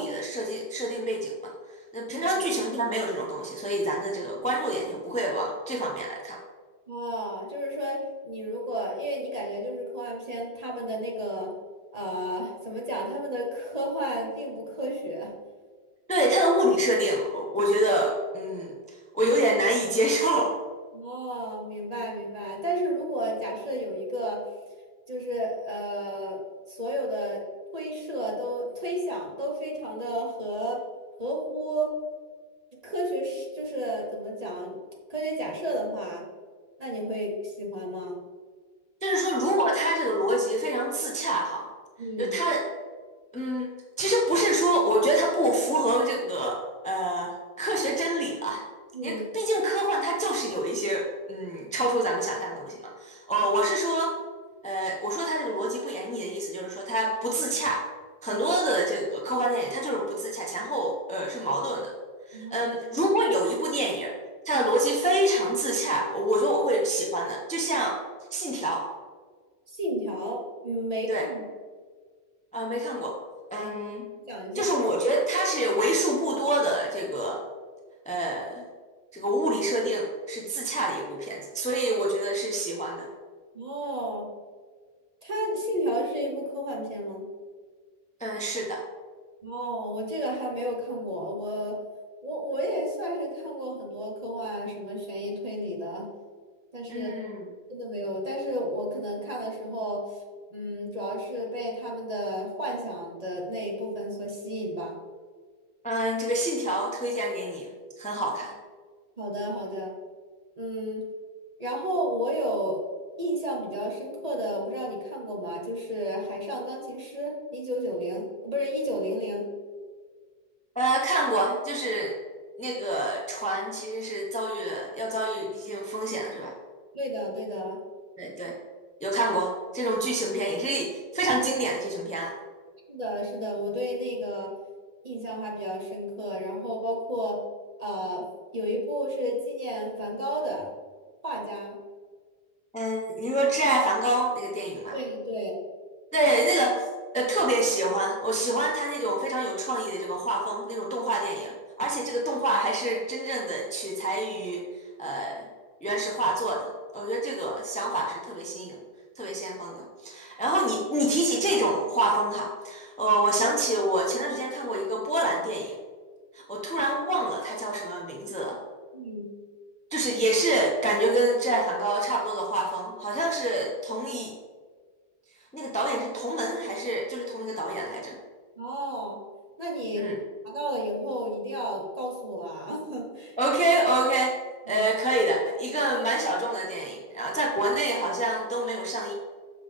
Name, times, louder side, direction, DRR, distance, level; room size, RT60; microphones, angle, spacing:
voice 1, 0.0-1.5 1.9-6.4 16.1-20.6 39.0-41.7 42.2-42.6 43.3-43.7 44.0-48.6 49.0-54.2 54.6-57.9 58.2-61.9 62.3-64.2 64.4-68.0 68.3-68.9 71.1-71.3 72.5-73.2 73.5-74.1 74.5-77.4 78.1-78.6 79.1-83.1 88.2-88.8 96.9-97.5 105.8-107.7 108.0-108.5 120.8-122.2 122.6-126.5 128.2-128.5 129.0-132.4 142.7-144.9 146.1-146.9 147.1-154.7 155.0-155.5 155.8-158.8 159.2-165.8 166.3-168.6 169.9-174.3 175.5-178.2 179.9-180.2 183.4-184.4 184.7-189.1, right 1 dB, 10° left, -1 dB, 0.7 m, -27 dB
voice 2, 6.9-11.5 11.9-15.3 20.9-24.5 25.1-26.4 26.7-27.4 27.7-30.8 31.2-31.9 32.8-34.8 35.1-36.2 36.8-38.2 42.0-42.4 48.9-49.3 58.3-58.5 62.3-62.7 69.7-71.5 73.6-73.7 74.1-74.7 83.5-84.3 85.2-87.3 89.4-91.8 92.2-96.1 96.7-97.2 97.7-100.2 100.5-104.9 109.2-109.9 110.6-111.0 111.6-112.8 113.2-119.5 126.9-127.8 132.9-134.5 135.0-137.4 137.8-138.3 138.5-140.7 141.2-141.8 144.9-145.6 168.9-169.3 178.6-179.2 179.6-180.1 180.4-183.4 184.7-184.8, equal, 40° right, -2 dB, 1.3 m, -32 dB
6.6 x 5.5 x 3.5 m, 1.5 s
omnidirectional pair, 1.0 m